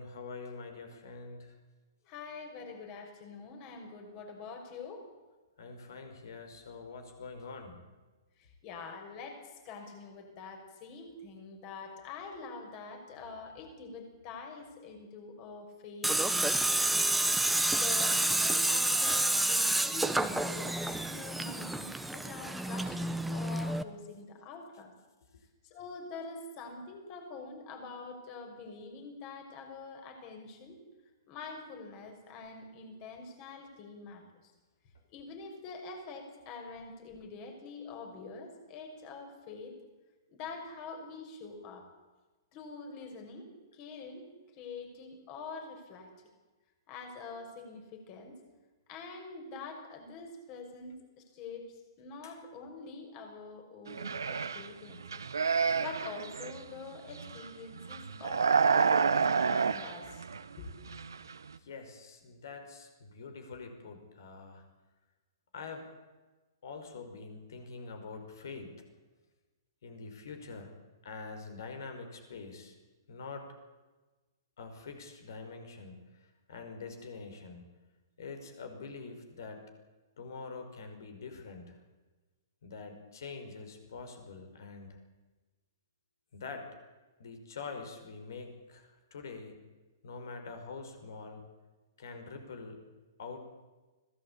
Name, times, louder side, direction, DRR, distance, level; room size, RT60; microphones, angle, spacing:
voice 1, 0.0-1.6 5.6-7.8 25.3-25.4 52.2-52.4 61.6-64.7 65.5-65.9 66.6-68.8 69.8-70.8 71.0-72.8 73.1-73.5 74.6-77.7 78.2-79.7 80.2-81.8 82.6-85.0 86.3-86.7 87.2-89.7 90.0-91.4 92.0-92.8 93.2-93.4, left 4 dB, 65° left, 6 dB, 5.3 m, -45 dB
voice 2, 2.0-5.0 8.4-17.1 17.4-24.9 25.6-30.8 31.3-34.5 35.1-39.7 40.3-41.9 42.5-43.5 43.7-46.1 46.9-48.3 48.9-55.0 55.8-60.3 60.6-60.7, left 4 dB, 35° left, 4 dB, 6.1 m, -45 dB
Tools, 16.0-23.8, right 2 dB, 5° right, 1.2 m, -29 dB
sound 1, 53.9-54.7 55.0-56.6 57.1-57.5 57.8-60.6 60.9-61.3, right 5 dB, 75° right, 1.3 m, -29 dB
25.0 x 18.0 x 8.6 m, 1.2 s
figure-of-eight pair, 115°, 2 cm